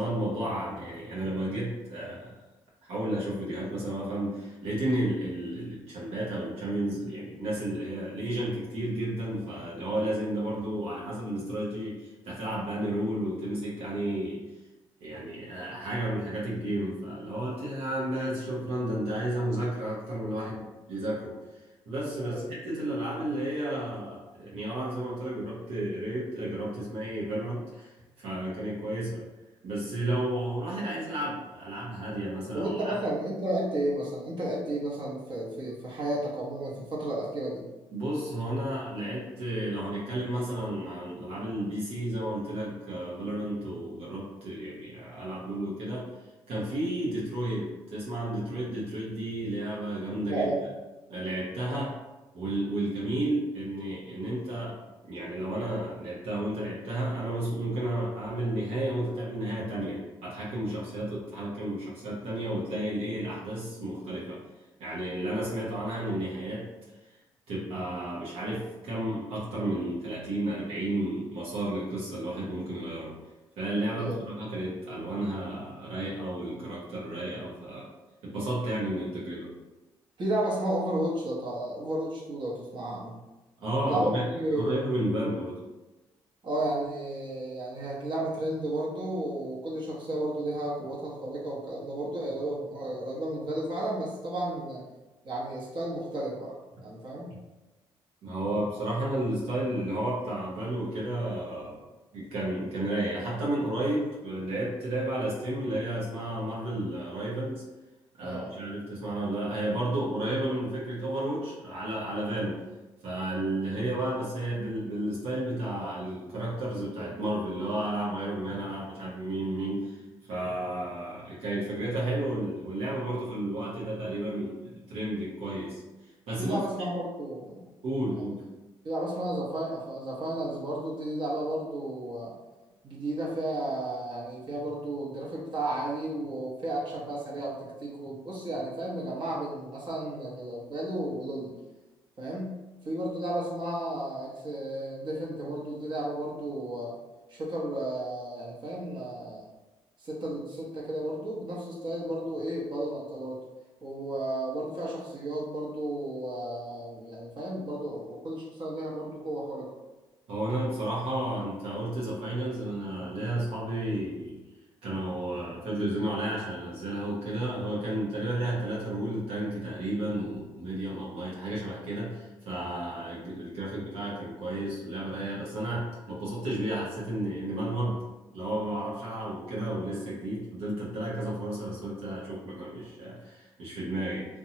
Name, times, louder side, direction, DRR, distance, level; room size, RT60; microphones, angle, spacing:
voice 1, 0.0-2.3 2.8-14.4 15.0-21.4 21.8-29.3 29.6-33.0 37.9-46.1 46.5-50.5 51.1-51.9 52.3-54.8 55.1-64.4 64.8-66.7 67.5-73.1 73.5-77.9 78.2-79.5 83.6-84.2 84.5-85.6 98.2-101.8 102.1-107.6 108.2-112.6 113.0-125.8 126.3-126.9 127.8-128.5 160.3-164.4 164.8-178.0 178.3-184.3, right 1 dB, 80° right, -6 dB, 0.8 m, -32 dB
voice 2, 22.1-22.5 32.5-37.6 50.3-50.6 51.7-51.9 74.0-74.2 80.2-83.1 83.9-84.8 86.4-94.8 95.2-96.5 96.8-97.3 108.2-108.5 126.4-127.7 128.1-128.4 128.8-132.4 132.8-141.5 142.2-146.9 147.3-149.4 150.0-153.4 153.8-159.7, right 1 dB, 50° right, -5 dB, 0.9 m, -33 dB
2.7 x 2.2 x 2.7 m, 1.1 s
supercardioid pair, 70°, 10 cm